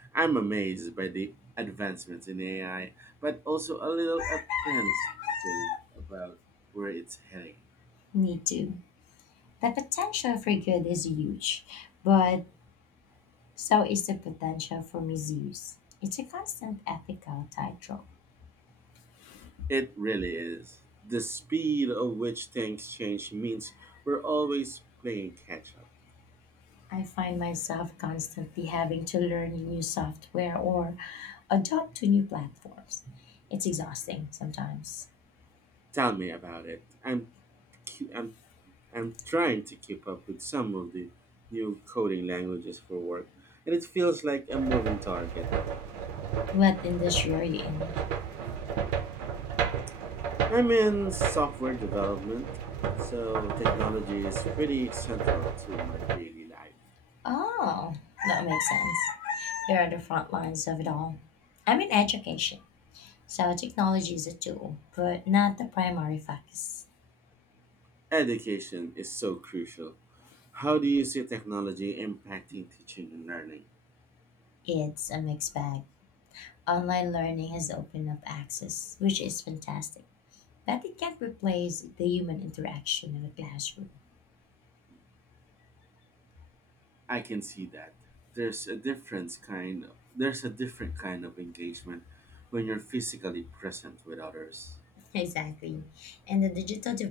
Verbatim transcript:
I'm amazed by the advancements in A I, but also a little apprehensive about where it's heading. Me too. The potential for good is huge, but so is the potential for misuse. It's a constant ethical tightrope. It really is. The speed of which things change means we're always playing catch up. I find myself constantly having to learn new software or adopt to new platforms. It's exhausting sometimes. Tell me about it. I'm, cu- I'm, I'm trying to keep up with some of the new coding languages for work, and it feels like a moving target. What industry are you in? I'm in software development, so technology is pretty central to my daily life. Oh, that makes sense. You're at the front lines of it all. I'm in education, so technology is a tool, but not the primary focus. Education is so crucial. How do you see technology impacting teaching and learning? It's a mixed bag. Online learning has opened up access, which is fantastic, but it can't replace the human interaction of a classroom. I can see that. There's a difference kind there's a different kind of engagement when you're physically present with others. Exactly. And the digital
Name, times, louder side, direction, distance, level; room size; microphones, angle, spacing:
voice 1, 0.1-1.3 1.6-4.4 4.7-4.9 5.4-5.7 6.1-6.3 6.7-7.5 19.7-20.8 21.0-23.7 24.1-25.6 35.9-36.8 37.0-37.2 37.9-38.3 38.9-41.1 41.5-43.2 43.7-45.4 50.5-52.5 53.0-56.7 68.1-69.9 70.5-73.6 87.1-87.9 88.4-92.0 92.5-94.7, right 2 dB, 10° right, 0.3 m, -32 dB
voice 2, 4.2-5.8 8.1-8.8 9.6-12.4 13.6-15.7 16.1-17.0 17.3-18.0 19.2-19.5 26.9-32.5 33.5-35.0 46.5-47.9 57.2-61.2 61.7-62.6 62.9-66.7 74.6-75.8 76.3-79.9 80.7-83.9 95.1-97.1, left 7 dB, 80° left, 0.6 m, -30 dB
sound 1, 44.5-56.2, right 7 dB, 80° right, 0.5 m, -32 dB
2.4 x 2.4 x 2.6 m
hypercardioid pair, 75°, 20 cm